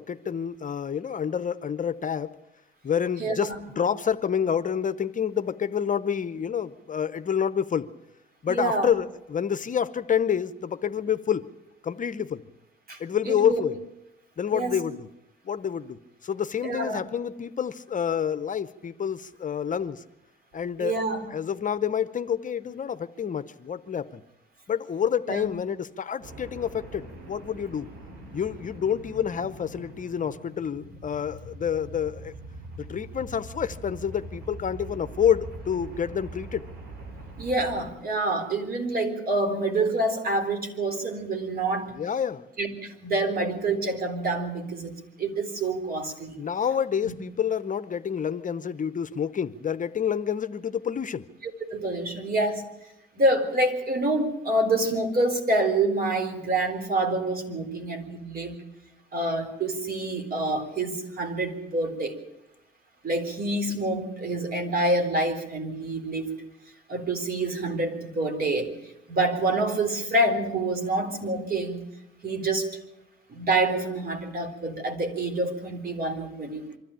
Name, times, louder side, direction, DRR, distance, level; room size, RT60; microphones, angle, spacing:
voice 1, 0.0-2.3 2.8-3.5 3.8-7.9 8.4-11.5 11.8-12.4 13.0-13.8 14.4-15.1 15.5-20.0 20.5-21.0 21.3-24.2 24.7-27.9 28.3-32.3 32.8-36.6 41.9-42.5 46.4-51.3, left 8 dB, 40° left, 12 dB, 0.8 m, -28 dB
voice 2, 3.2-3.7 8.5-8.9 12.9-13.0 13.3-13.6 14.5-14.8 16.6-17.0 20.8-21.3 25.3-25.5 37.4-41.9 42.6-44.9 45.2-46.4 47.0-47.1 51.4-52.7 53.1-58.6 59.1-62.2 63.0-66.4 66.9-68.7 69.1-71.9 72.2-72.7 73.3-76.8, right 2 dB, 50° right, 5 dB, 3.9 m, -27 dB
sound 1, 26.2-37.9, right 2 dB, 85° right, 4.1 m, -42 dB
24.5 x 13.0 x 8.8 m, 0.87 s
cardioid pair, 90°, 20 cm